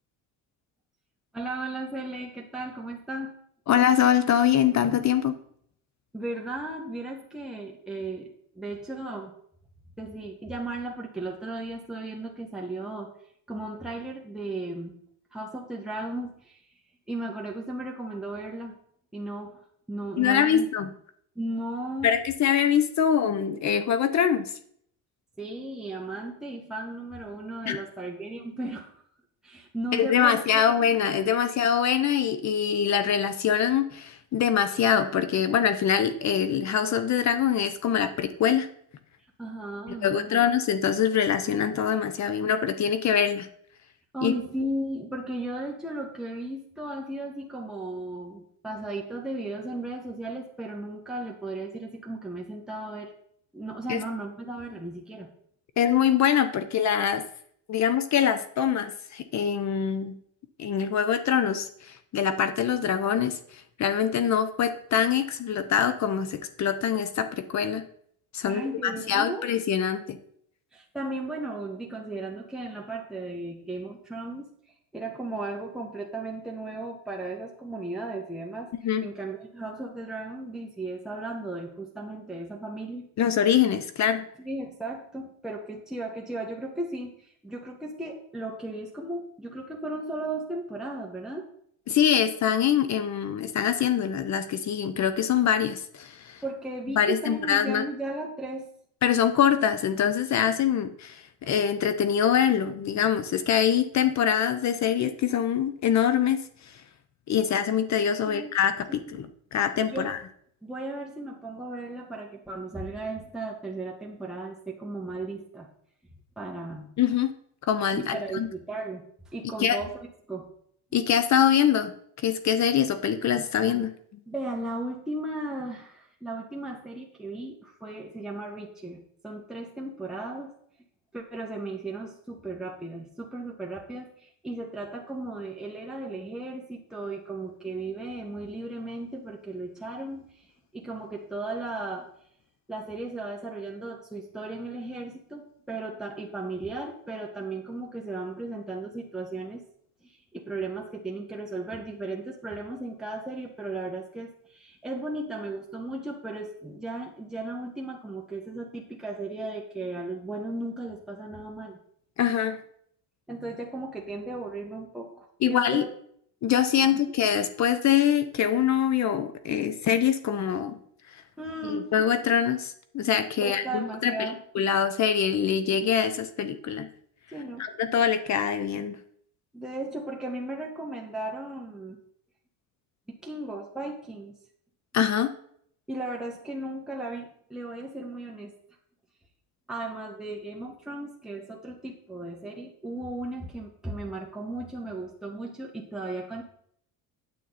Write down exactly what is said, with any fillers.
Hola, hola, Cele, ¿qué tal? ¿Cómo está? Hola Sol, ¿todo bien? ¿Tanto tiempo? ¿Verdad? Vieras que, eh, de hecho, decidí llamarla porque el otro día estuve viendo que salió como un tráiler de House of the Dragons y me acordé que usted me recomendó verla y no, no, ¿No no la he la he visto? visto. ¿Verdad No, que usted había visto eh, Juego de Tronos? sí, amante y fan número uno de los Targaryen, pero no Es sé por demasiado qué. buena, es demasiado buena y, y la relacionan demasiado, porque bueno, al final el House of the Dragon es como la precuela Ajá, de Juego de ajá. Tronos, entonces relacionan todo demasiado bien, no, pero tiene que verla. Ay, Y sí, porque yo de hecho lo que he visto ha sido así como pasaditos de videos en redes sociales, pero nunca le podría decir así como que me he sentado a ver. No, o sea, es, no, no he empezado a verla ni siquiera. es muy buena porque las, digamos que las tomas en, en el Juego de Tronos de la parte de los dragones realmente no fue tan explotado como se explota en esta precuela. Son Ay, ¿de demasiado verdad? impresionantes. También, bueno, y considerando que en la parte de Game of Thrones era como algo completamente nuevo para esas comunidades y demás. En Ujú. cambio, en House of the Dragon, di, si es hablando de justamente esa familia. Los orígenes, claro. Sí, exacto, pero qué chiva, qué chiva. Yo creo que sí. Yo creo que es que lo que vi es como, yo creo que fueron solo dos temporadas, ¿verdad? Sí, están en, en- están haciendo las, las que siguen. Creo que son varias, Porque vi que varias están temporadas más. anunciando ya la tres. Pero son cortas, entonces se hacen eh, entretenido verlo, digamos. Es que hay temporadas de series que son enormes y se hace muy tedioso ver cada capítulo, cada Yo temporada. voy a ver si me pongo a verla para que cuando salga esta tercera temporada esté como más lista para, Ujú. Como al, al para punto. disfrutarla. Y ¿Y con todo qué, fresco. y qué ha estado viendo? ¿Qué, es- qué series o películas está viendo? Vea, la última, la última serie que vi fue, se llama Reacher. Son tres temporadas, pero se me hicieron súper rápidas, súper, súper rápidas. Y se trata como de, él era del ejército y como que vive muy libremente porque lo echaron. Y como que toda la, la serie se va desarrollando su historia en el ejército pero y familiar, pero también como que se van presentando situaciones y problemas que tienen que resolver, diferentes problemas en cada serie, pero la verdad es que es, es bonita, me gustó mucho, pero es ya, ya en la última como que es esa típica serie de que a los buenos nunca les pasa nada malo. Ajá. Entonces ya como que tiende a aburrirme un poco. ¿Y usted? Igual yo siento que después de que uno vio eh, series como eh, Mm, Juego de Tronos, o sea, que cuesta alguna otra demasiado. película o serie le llegue a esas películas, Sí, ¿no? no todo le queda debiendo. De hecho, porque a mí me recomendaron Vikingos, Vikings, Ajá. y la verdad es que nunca la vi, le voy a ser muy honesta. Además de Game of Thrones, que es otro tipo de serie, hubo una que, que me marcó mucho, me gustó mucho y todavía con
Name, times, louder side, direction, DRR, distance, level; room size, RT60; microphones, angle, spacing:
voice 1, 1.3-3.3 6.1-8.3 8.6-9.3 10.0-13.1 13.5-15.0 15.3-16.6 17.1-18.8 19.1-19.6 19.9-20.7 21.4-22.1 25.4-29.0 29.4-30.9 39.4-40.5 44.1-53.1 53.5-55.3 68.5-69.5 70.7-74.5 74.9-78.7 79.0-83.1 84.4-91.5 96.4-98.7 108.3-108.5 108.9-109.2 109.8-110.1 110.6-115.7 116.4-116.9 117.9-120.0 120.3-120.5 124.3-130.5 131.1-140.5 140.7-142.1 142.7-149.6 150.0-161.8 163.3-165.9 166.8-167.0 171.4-171.9 173.4-174.4 177.3-177.7 179.5-182.0 183.2-184.3 185.9-188.5 189.7-196.4, right 2 dB, ahead, -2 dB, 1.8 m, -36 dB
voice 2, 3.7-5.4 20.2-20.9 22.0-24.5 27.7-27.8 29.9-38.7 40.0-43.5 44.2-44.3 53.9-54.0 55.8-57.2 57.7-60.2 60.6-67.9 68.3-70.2 78.8-79.0 83.2-84.2 91.9-96.4 97.0-97.8 99.0-106.4 107.3-109.3 109.5-110.2 117.0-117.3 117.7-118.5 119.6-119.8 120.9-121.9 122.2-123.9 162.2-162.6 165.4-165.9 166.4-170.8 171.6-176.9 177.6-179.0 184.9-185.3, left 9 dB, 45° left, 11 dB, 0.9 m, -24 dB
9.4 x 8.4 x 4.2 m, 0.64 s
cardioid pair, 110°, 38 cm